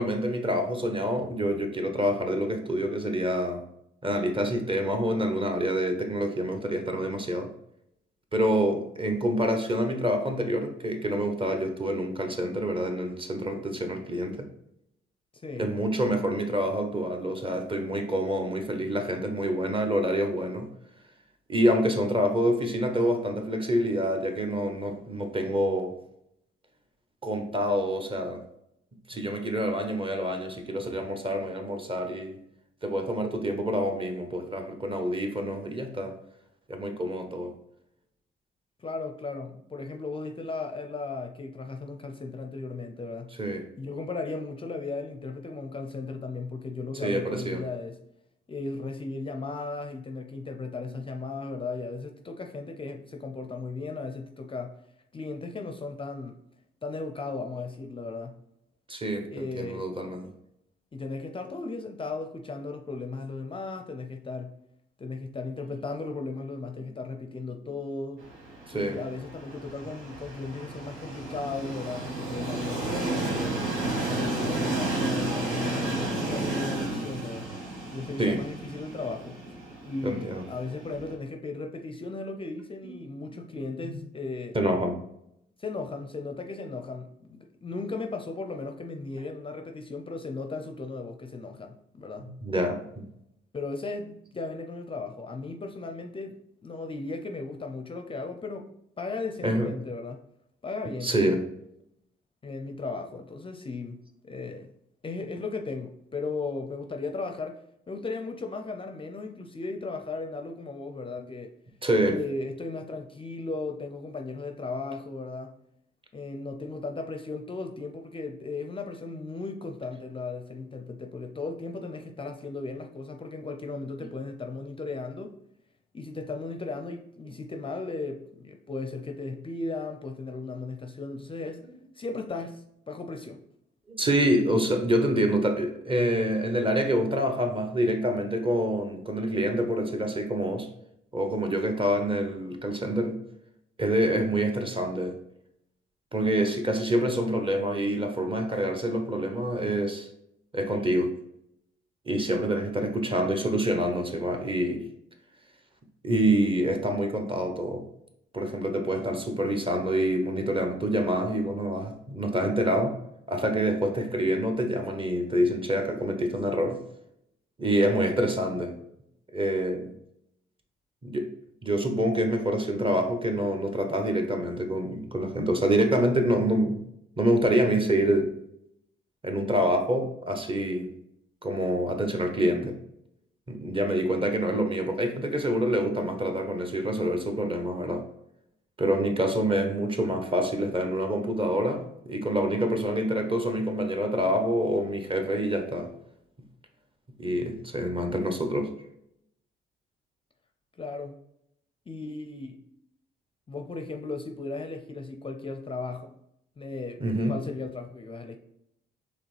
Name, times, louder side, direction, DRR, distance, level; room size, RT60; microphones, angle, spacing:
voice 1, 0.0-3.6 4.0-7.5 8.3-14.5 15.6-20.7 21.5-25.9 27.2-28.4 29.1-32.4 32.8-36.2 36.7-37.5 43.4-43.7 47.0-47.6 58.9-59.3 59.6-60.3 68.7-69.0 73.3-73.7 75.9-76.0 78.2-78.4 80.0-80.4 82.8-83.0 83.8-83.9 84.5-85.0 92.2-93.0 99.4-99.7 101.0-101.4 111.8-112.2 133.9-140.7 141.1-143.2 143.8-145.2 146.1-150.1 150.5-151.1 152.1-154.9 156.0-157.8 158.3-163.0 163.3-166.8 167.6-168.8 169.3-169.9 171.0-171.3 171.6-176.8 177.2-178.3 179.2-180.9 181.4-182.8 183.5-188.0 188.8-195.9 197.2-198.7 207.0-207.3, equal, 25° right, 6 dB, 0.9 m, -27 dB
voice 2, 15.4-15.7 29.1-29.2 38.8-43.3 43.8-48.0 48.5-54.7 55.1-56.4 56.8-58.4 59.3-59.9 60.9-64.6 65.0-68.2 68.7-73.7 74.1-77.5 77.9-79.4 79.8-84.6 85.6-92.3 93.5-98.7 99.0-100.2 100.6-101.1 102.4-104.7 105.0-107.6 107.9-111.5 112.1-115.5 116.1-125.4 125.9-131.6 131.9-133.4 200.8-201.2 201.9-202.6 203.5-206.1 206.6-208.4, left 3 dB, 25° left, 4 dB, 0.5 m, -36 dB
Train, 68.2-81.2, right 2 dB, 85° right, 1.3 m, -32 dB
4.9 x 3.2 x 3.3 m, 0.76 s
cardioid pair, 90°, 20 cm